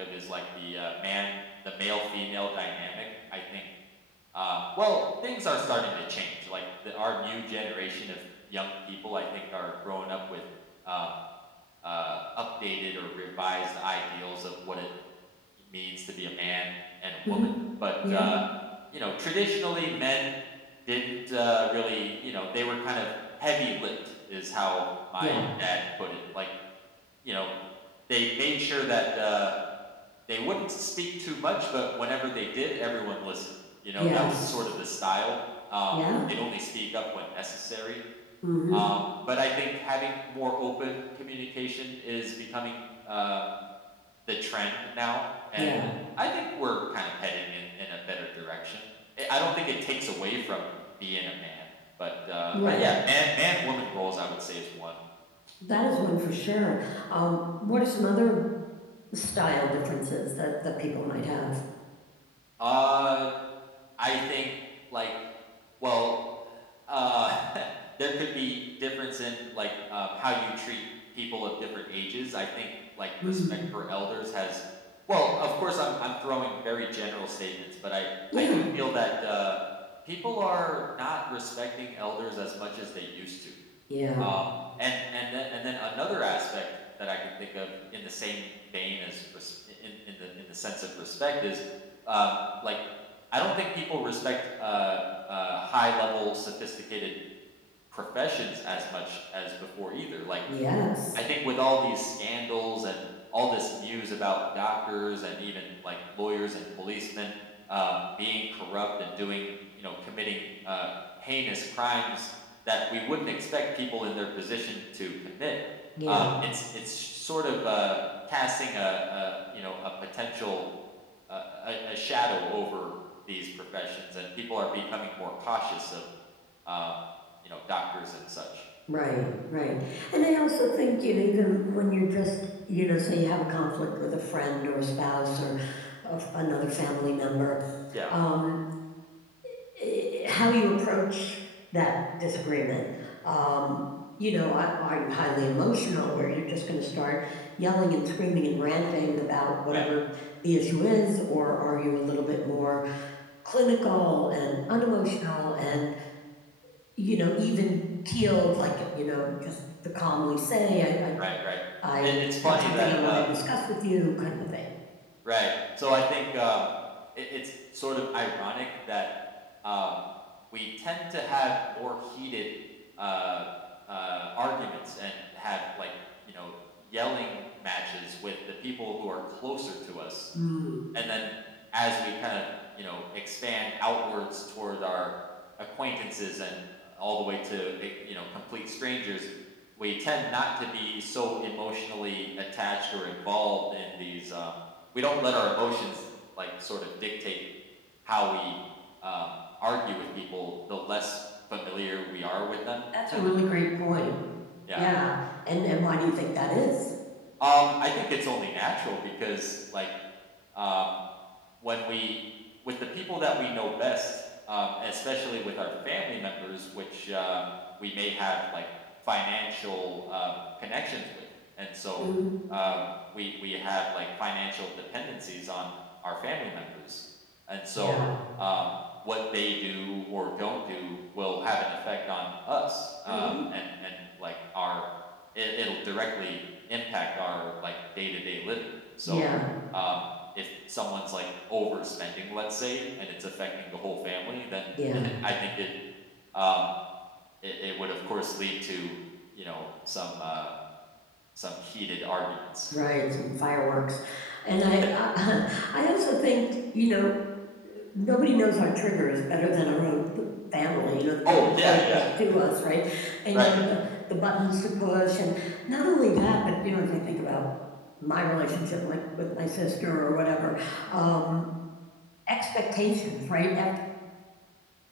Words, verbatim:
is like the uh, man, the male-female dynamic. I think, uh, well, things are starting to change. Like the, our new generation of young people, I think, are growing up with um, uh, updated or revised ideals of what it means to be a man and a woman. But yeah. uh, you know, traditionally, men didn't uh, really, you know, they were kind of heavy-lipped, is how my yeah. dad put it. Like, you know, they made sure that uh, they wouldn't speak too much, but whenever they did, everyone listened. You know, yes. that was sort of the style. Um, yeah. They'd only speak up when necessary. Mm-hmm. um, but I think having more open communication is becoming uh, the trend now. And yeah. I think we're kind of heading in, in a better direction. I don't think it takes away from being a man. But, uh, right. but yeah, man, man, woman roles, I would say, is one. That is one for sure. Um, what are some other style differences that, that people might have? Uh, I think, like, well, uh, there could be difference in, like, um, how you treat people of different ages. I think, like, respect mm-hmm. for elders has, well, of course, I'm, I'm throwing very general statements, but I, yeah. I do feel that uh, people are not respecting elders as much as they used to. Yeah. Um, and, and, then, and then another aspect that I can think of in the same vein as in, in, the, in the sense of respect is, um, like, I don't think people respect uh, uh, high-level, sophisticated professions as much as before either. Like, yes. I think with all these scandals and all this news about doctors and even like lawyers and policemen um, being corrupt and doing, you know, committing uh, heinous crimes that we wouldn't expect people in their position to commit. Yeah. Um, it's it's sort of uh, casting a, a you know a potential uh, a, a shadow over these professions, and people are becoming more cautious of um, you know doctors and such. Right, right. And I also think, you know, even when you're just, you know, say you have a conflict with a friend or a spouse or another family member, yeah. um, how you approach that disagreement. Um, you know, are you highly emotional, where you're just going to start yelling and screaming and ranting about whatever the issue is, or are you a little bit more clinical and unemotional and, you know, even keeled, like, you know, just to calmly say, I, I, right, right. I, and it's funny that I want to discuss with you, kind of thing. Right. So I think um, it, it's sort of ironic that um, we tend to have more heated uh, uh, arguments and have, like, you know, yelling matches with the people who are closer to us, mm. and then as we kind of, you know, expand outwards toward our acquaintances and all the way to, you know, complete strangers, we tend not to be so emotionally attached or involved in these, um, we don't let our emotions, like, sort of dictate how we um, argue with people, the less familiar we are with them. That's a really great point. Yeah. Yeah. And, and why do you think that is? Um, I think it's only natural because, like, um, when we, with the people that we know best, Um, especially with our family members, which uh, we may have like financial uh, connections with, and so um, we we have like financial dependencies on our family members, and so yeah. um, what they do or don't do will have an effect on us, um, mm-hmm. and and like our it, it'll directly impact our like day-to-day living. So. Yeah. Um, If someone's like overspending, let's say, and it's affecting the whole family, then yeah. I think it, um, it it would of course lead to, you know, some uh, some heated arguments. Right, some fireworks, and I I also think, you know, nobody knows our triggers better than our own family. You know, oh yeah, yeah. to us, right? And right. You know, the, the buttons to push, and not only that, but you know, if I think about my relationship, like with my sister or whatever, um, expectations, right?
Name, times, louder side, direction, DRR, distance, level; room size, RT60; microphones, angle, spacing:
voice 1, 0.0-3.0 3.3-3.6 4.3-8.2 8.5-10.4 10.8-11.1 11.8-14.9 15.7-16.7 17.0-17.5 17.8-18.4 18.9-20.3 20.9-23.1 23.4-24.8 25.1-26.5 27.2-27.5 28.1-29.5 30.3-33.5 33.8-35.4 35.7-36.0 36.4-38.0 38.7-39.0 39.3-43.5 44.3-45.2 45.5-45.7 46.2-48.8 49.2-50.6 51.0-51.7 52.0-54.9 62.6-63.3 64.0-64.5 64.9-65.1 65.8-66.1 66.4-66.5 66.9-67.7 68.0-70.8 71.1-72.7 73.0-73.4 73.7-74.6 75.1-77.5 77.8-78.1 78.3-79.6 80.1-83.5 84.2-84.5 84.8-86.6 87.0-91.6 92.1-92.4 92.6-92.8 93.3-95.0 95.3-97.1 97.9-100.4 101.1-103.0 103.3-107.3 107.7-110.9 111.2-112.3 112.7-115.6 116.1-118.0 118.3-120.6 121.3-122.9 123.3-126.0 126.7-126.9 127.4-128.6 137.9-138.1 148.7-148.9 149.7-149.9 161.2-161.6 162.0-163.2 165.2-166.7 167.2-167.4 167.7-169.1 169.6-170.0 170.5-172.5 173.0-173.5 173.9-175.9 176.3-176.5 176.9-178.3 178.6-180.3 180.9-181.3 181.7-182.4 182.8-185.1 185.8-186.6 187.0-189.3 189.8-194.5 194.9-196.0 196.4-197.4 198.1-198.6 199.0-199.3 199.6-201.2 201.5-202.8 203.1-203.2 204.7-204.9 207.4-209.9 210.5-211.0 211.6-212.2 212.6-217.5 217.8-218.6 219.0-221.3 221.6-222.1 222.5-222.9 223.1-225.7 226.0-227.0 227.5-228.0 228.4-228.7 229.0-234.8 235.3-236.4 236.7-238.7 239.0-239.3 239.7-240.0 240.3-245.7 246.3-246.7 247.4-248.9 249.3-250.5 251.4-252.8 254.7-255.0 261.2-262.1 263.3-263.6 270.9-271.1, right 1 dB, 15° right, 0 dB, 0.8 m, -31 dB
voice 2, 34.0-34.5 35.9-36.2 38.4-38.8 45.6-45.9 49.2-49.3 52.5-52.8 55.6-58.4 59.1-61.6 73.2-73.6 78.3-78.6 83.9-84.3 100.5-101.1 116.0-116.3 128.9-132.4 132.7-137.6 138.1-138.6 139.4-141.4 141.7-143.8 144.2-150.0 150.4-153.1 153.4-156.1 157.0-159.6 159.9-161.2 161.8-162.1 162.4-163.6 163.8-164.7 180.3-180.8 202.9-204.2 204.8-205.2 205.5-206.7 222.0-222.3 227.8-228.1 233.1-233.4 239.1-239.4 244.7-245.1 252.7-256.5 256.7-257.1 257.6-260.2 260.5-261.3 261.6-263.8 264.1-267.5 268.0-271.5 272.3-273.8, left 1 dB, 45° left, 0 dB, 1.1 m, -27 dB
8.2 x 6.1 x 3.3 m, 1.4 s
head